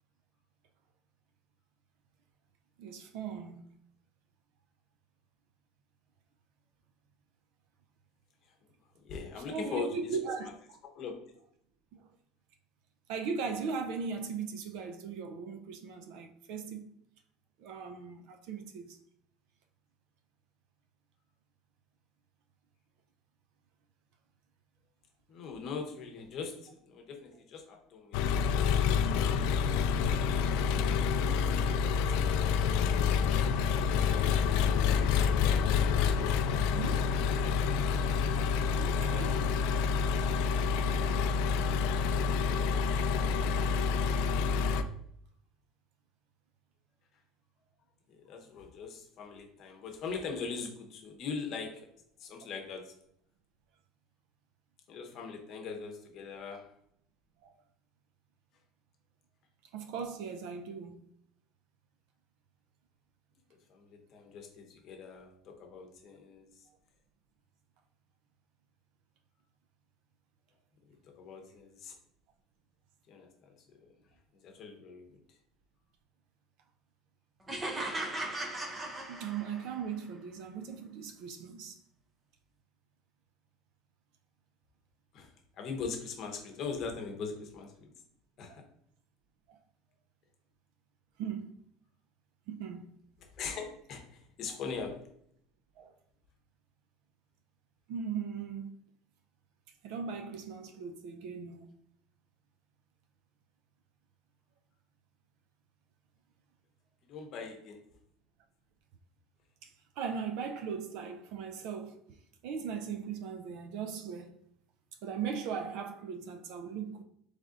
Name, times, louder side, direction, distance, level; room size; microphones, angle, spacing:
voice 1, 2.8-3.7 9.5-10.8 11.9-12.1 13.1-16.9 17.6-19.0 36.5-37.2 38.8-39.4 57.4-57.6 59.7-61.1 77.8-77.9 79.1-81.8 89.5-89.6 91.2-91.6 92.5-93.0 94.5-94.6 95.8-95.9 97.9-98.7 99.8-101.7 109.6-112.0 112.4-114.3 115.0-117.0, right 6 dB, 55° right, 0.5 m, -39 dB
voice 2, 9.0-9.9 10.9-11.1 25.3-29.9 48.1-51.9 52.2-52.9 54.9-56.6 63.7-66.6 71.2-71.9 73.1-73.6 74.4-75.2 85.1-87.9 88.4-88.6 93.4-95.0 107.0-107.8, left 5 dB, 35° left, 0.9 m, -41 dB
Engine, 28.1-44.8, left 6 dB, 60° left, 0.3 m, -28 dB
sound 1, 77.5-79.8, right 2 dB, 15° right, 0.6 m, -37 dB
3.9 x 3.4 x 3.7 m
cardioid pair, 170°, 0 cm